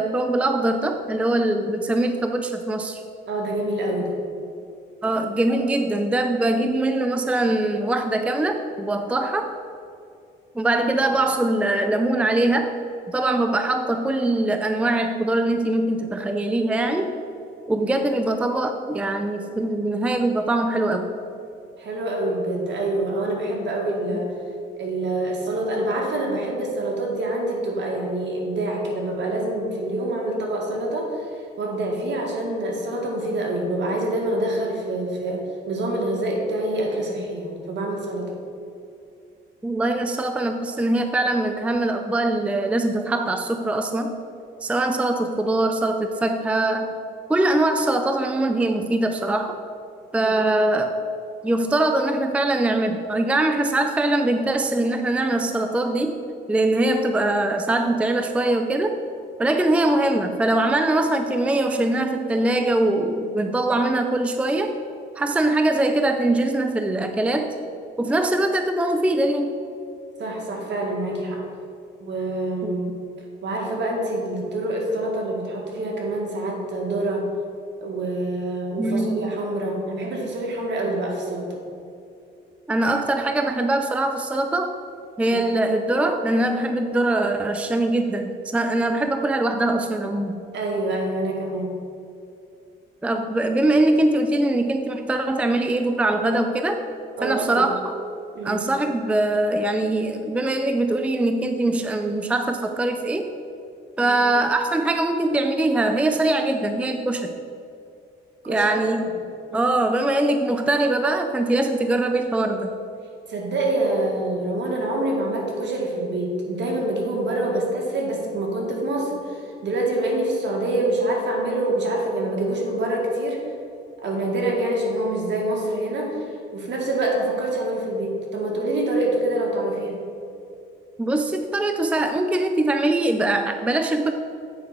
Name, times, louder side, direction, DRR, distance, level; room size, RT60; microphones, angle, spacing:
voice 1, 0.0-3.0 5.0-9.5 10.5-12.8 13.1-17.2 17.7-21.2 24.1-24.2 39.6-44.2 44.6-46.9 47.3-49.6 50.1-50.9 51.4-56.2 56.5-59.0 59.4-64.8 65.2-67.5 68.0-69.6 72.6-72.8 78.8-79.3 82.7-84.7 85.2-90.5 93.0-96.8 97.2-97.9 98.4-103.3 104.0-107.3 108.5-109.0 109.5-112.8 131.0-134.1, right 2 dB, 5° right, 6 dB, 0.4 m, -22 dB
voice 2, 3.3-4.2 17.8-17.9 21.8-24.3 24.8-38.4 50.2-50.3 70.2-71.4 72.0-72.9 73.4-77.3 77.8-81.6 85.3-85.4 90.5-91.7 97.2-97.7 98.4-98.6 104.0-104.2 108.4-108.8 109.5-109.7 113.3-123.4 124.0-129.9, right 1 dB, 65° right, -1 dB, 1.9 m, -26 dB
7.9 x 4.8 x 5.9 m, 2.5 s
cardioid pair, 90°, 20 cm